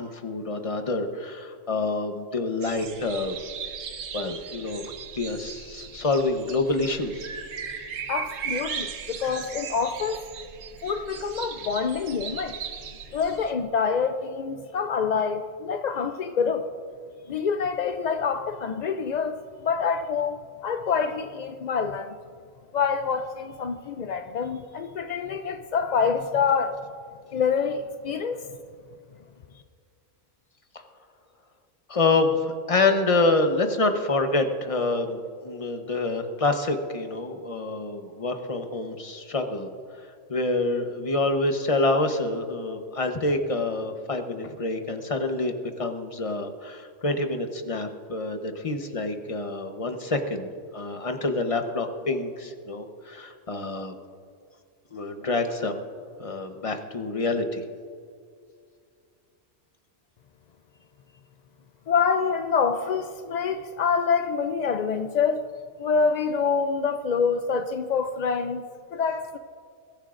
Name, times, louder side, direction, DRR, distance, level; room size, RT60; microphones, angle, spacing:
voice 1, 0.0-3.4 4.1-4.8 5.2-7.3 9.2-9.3 31.9-39.7 40.3-53.9 54.9-55.7 56.2-57.6, left 2 dB, 30° left, 6 dB, 1.0 m, -27 dB
sound 1, 2.6-13.5, right 7 dB, 85° right, 1.2 m, -37 dB
voice 2, 8.1-10.2 10.8-12.6 13.1-16.6 17.3-22.2 22.7-26.8 27.3-28.5 61.9-65.4 65.8-68.6 68.9-69.4, left 6 dB, 55° left, 7 dB, 0.4 m, -26 dB
21.5 x 13.5 x 2.5 m, 2.3 s
omnidirectional pair, 1.3 m